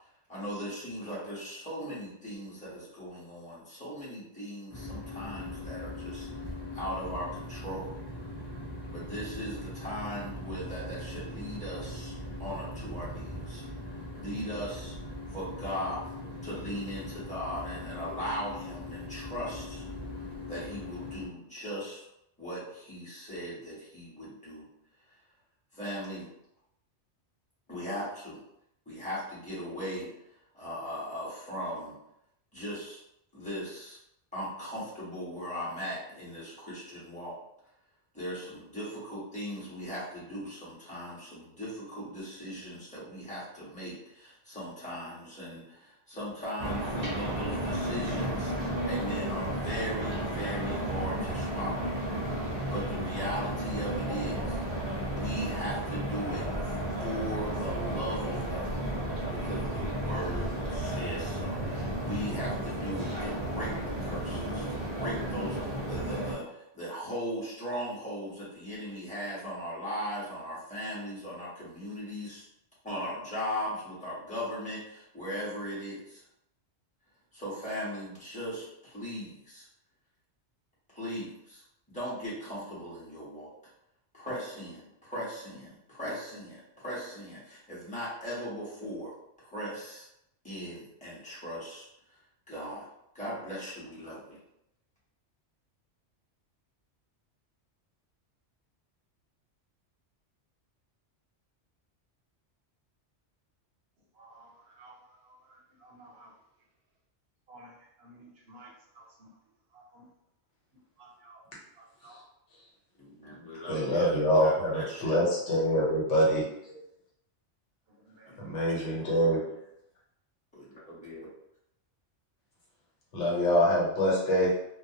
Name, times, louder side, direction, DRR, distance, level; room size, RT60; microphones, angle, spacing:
voice 1, 0.0-7.9 8.9-12.1 12.4-13.6 14.2-14.9 15.3-16.0 16.4-19.9 20.5-22.0 22.4-24.7 25.7-26.3 27.7-28.4 28.9-30.1 30.5-31.9 32.5-33.0 33.3-34.0 34.3-37.3 38.1-51.9 52.4-54.6 55.1-56.7 57.0-72.4 72.8-76.2 77.3-79.7 80.9-81.6 81.9-83.5 84.1-89.1 89.4-90.1 90.4-91.9 92.5-92.9 93.1-94.4 113.0-115.2 118.2-119.1 120.5-121.3, equal, 5° left, -9 dB, 0.8 m, -38 dB
sound 1, 4.7-21.2, left 1 dB, 35° left, 0.4 m, -40 dB
sound 2, 46.6-66.3, right 1 dB, 40° right, 0.4 m, -33 dB
voice 2, 104.2-105.0 105.2-106.3 107.5-107.7 108.0-109.3 109.7-110.0 111.0-111.4 111.8-112.2 118.1-118.6, right 1 dB, 65° right, -2 dB, 0.8 m, -54 dB
voice 3, 113.7-116.4 118.4-119.5 123.1-124.5, equal, 80° left, -4 dB, 1.1 m, -25 dB
2.3 x 2.0 x 2.7 m, 0.80 s
omnidirectional pair, 1.2 m